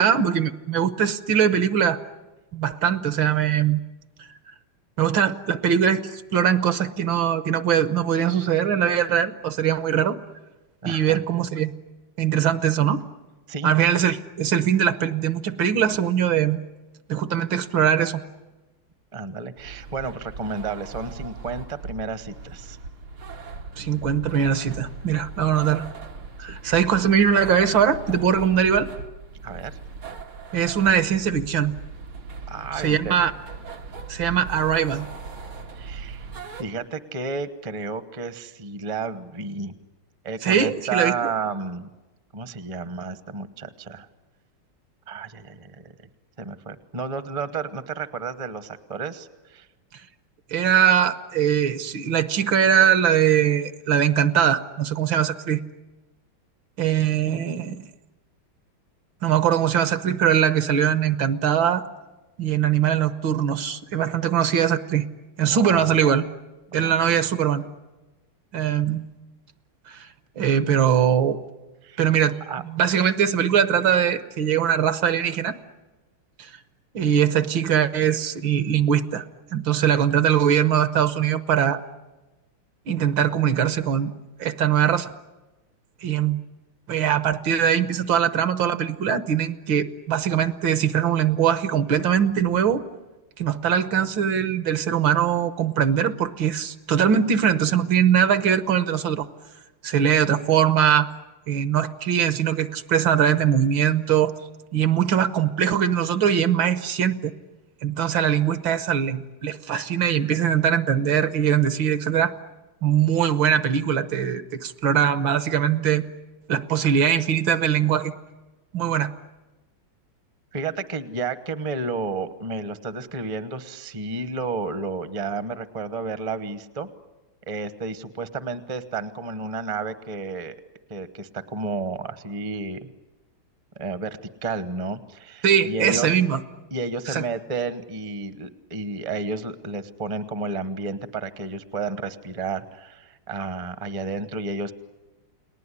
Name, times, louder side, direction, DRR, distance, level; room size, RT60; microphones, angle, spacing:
voice 1, 0.0-2.0 2.5-3.8 5.0-10.2 10.9-11.7 12.2-13.0 13.6-16.6 17.1-18.2 23.8-25.9 26.4-28.9 30.5-31.8 32.8-33.3 34.1-35.1 40.4-41.1 50.5-55.6 56.8-57.8 59.2-61.8 62.4-65.1 65.4-66.2 66.7-67.7 68.5-69.0 69.9-70.1 70.4-71.4 72.0-72.4 72.7-75.6 76.4-76.5 76.9-79.3 79.5-81.8 82.9-84.1 84.4-85.1 86.0-86.4 86.9-92.8 93.4-99.3 99.8-101.1 101.5-104.3 104.7-107.3 107.8-112.3 112.8-116.1 116.5-118.1 118.7-119.1 135.4-136.4 137.1-137.2, right 8 dB, 70° right, 12 dB, 1.8 m, -21 dB
voice 2, 10.8-11.2 13.5-13.7 19.1-22.8 26.4-26.6 29.4-29.8 32.5-33.2 35.8-36.3 36.6-39.8 40.2-41.9 42.3-44.1 45.1-46.1 46.4-49.7 65.5-65.9 66.8-67.3 71.8-72.0 72.5-72.6 120.5-126.9 127.5-130.6 130.9-132.9 133.8-136.1 136.7-144.7, right 4 dB, 25° right, 12 dB, 0.7 m, -31 dB
sound 1, 19.6-36.6, right 4 dB, 90° right, 2.6 m, -39 dB
30.0 x 19.5 x 9.9 m, 1.1 s
omnidirectional pair, 2.2 m